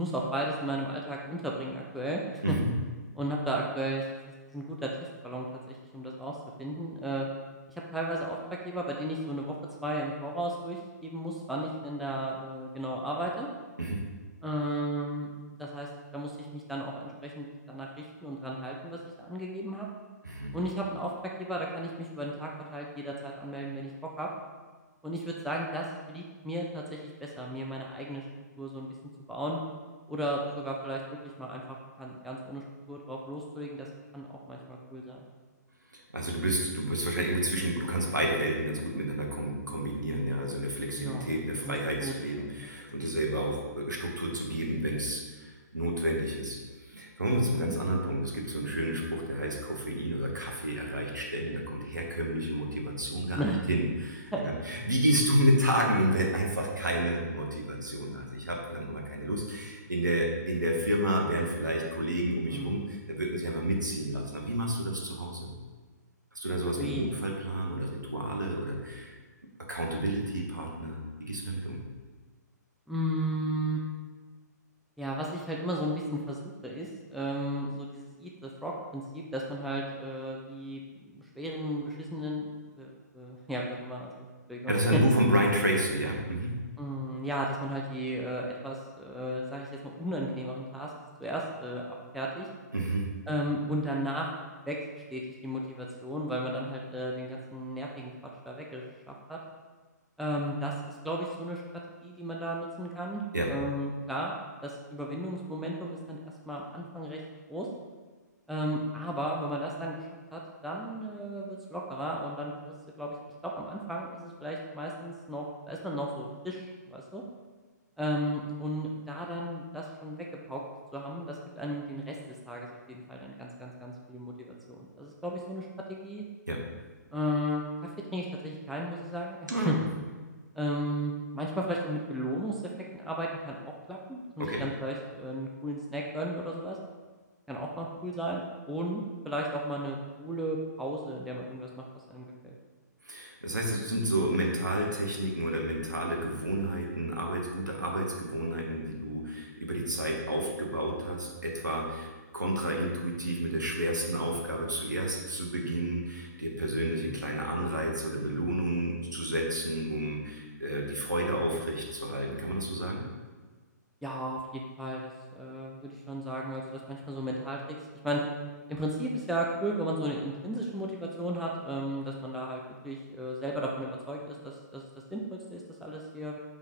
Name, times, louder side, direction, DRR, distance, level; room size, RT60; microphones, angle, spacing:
voice 1, 0.0-2.6 3.2-4.1 4.5-4.9 5.2-7.3 7.9-9.6 9.8-13.5 14.4-15.3 15.6-19.9 20.5-24.3 25.0-28.3 28.6-28.9 29.3-29.6 30.1-32.6 32.9-33.9 34.1-35.2 41.0-41.3 41.6-42.2 47.6-47.7 53.4-53.6 54.3-54.5 62.5-62.8 66.8-67.2 72.9-73.8 75.0-82.5 82.8-85.0 86.8-90.9 91.2-92.5 93.3-94.3 94.7-94.8 95.1-98.1 98.5-99.4 100.2-101.6 102.0-103.2 103.5-104.3 104.6-106.2 106.5-107.2 107.5-107.7 108.5-113.2 113.4-117.2 118.0-120.2 120.5-120.6 120.9-122.2 122.5-126.2 127.1-129.8 130.6-136.8 137.5-142.5 157.1-157.3 164.0-167.8 168.0-168.2 168.7-176.4, right 1 dB, ahead, -2 dB, 0.4 m, -35 dB
voice 2, 35.9-46.6 46.8-65.5 66.3-69.2 69.7-71.8 84.7-86.5 92.7-93.1 103.3-103.5 126.5-126.6 129.5-129.8 134.4-134.6 143.0-163.0, right 1 dB, 80° right, -1 dB, 1.1 m, -30 dB
5.3 x 3.7 x 5.2 m, 1.4 s
figure-of-eight pair, 125°, 10 cm